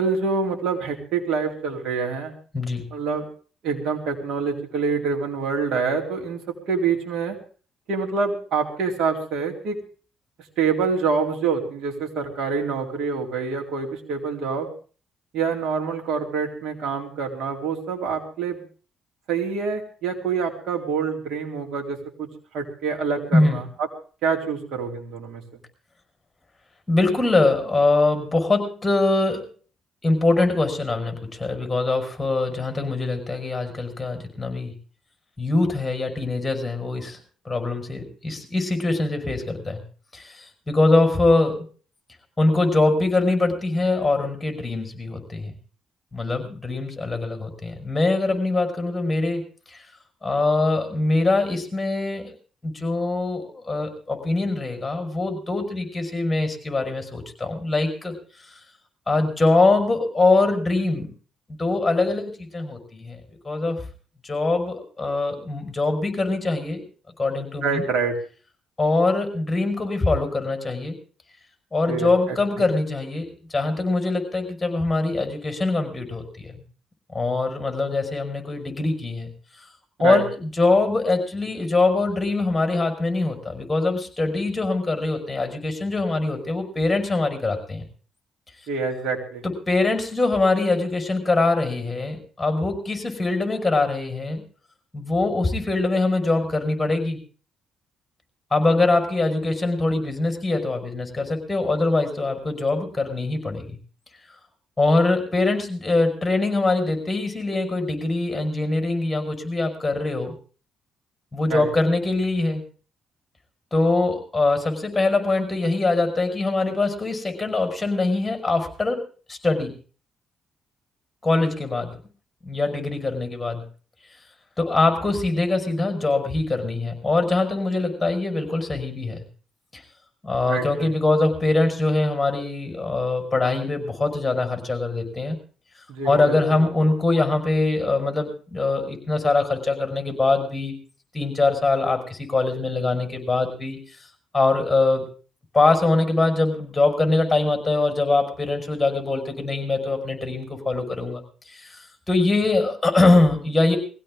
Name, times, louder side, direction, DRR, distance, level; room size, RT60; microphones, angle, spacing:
voice 1, 0.0-2.3 2.9-3.3 3.6-6.4 6.7-7.4 7.9-9.8 10.6-14.7 15.3-18.6 19.3-22.3 22.5-23.9 24.2-25.4 67.6-68.1 71.9-72.4 80.0-80.2 88.7-89.4 111.5-111.7 130.5-130.9 135.9-136.4, right 5 dB, 75° right, 1 dB, 3.6 m, -26 dB
voice 2, 26.9-29.4 30.0-34.7 35.4-37.2 37.5-39.8 40.1-40.3 40.7-41.6 42.4-45.5 46.1-49.4 49.7-49.8 50.2-52.2 52.6-58.1 59.1-61.1 61.5-63.8 64.2-66.8 67.2-67.8 68.8-71.0 71.7-76.5 77.1-79.3 80.0-87.8 89.7-94.4 94.9-97.2 98.5-103.8 104.8-110.3 111.3-112.6 113.7-119.0 119.3-119.7 121.2-121.9 122.4-123.6 124.6-129.2 129.7-129.8 130.2-135.4 136.0-140.8 141.1-143.8 144.3-145.0 145.5-151.2 151.5-151.8 152.1-153.8, left 2 dB, 15° left, 5 dB, 5.6 m, -23 dB
22.0 x 16.0 x 3.7 m, 0.40 s
cardioid pair, 90°, 0 cm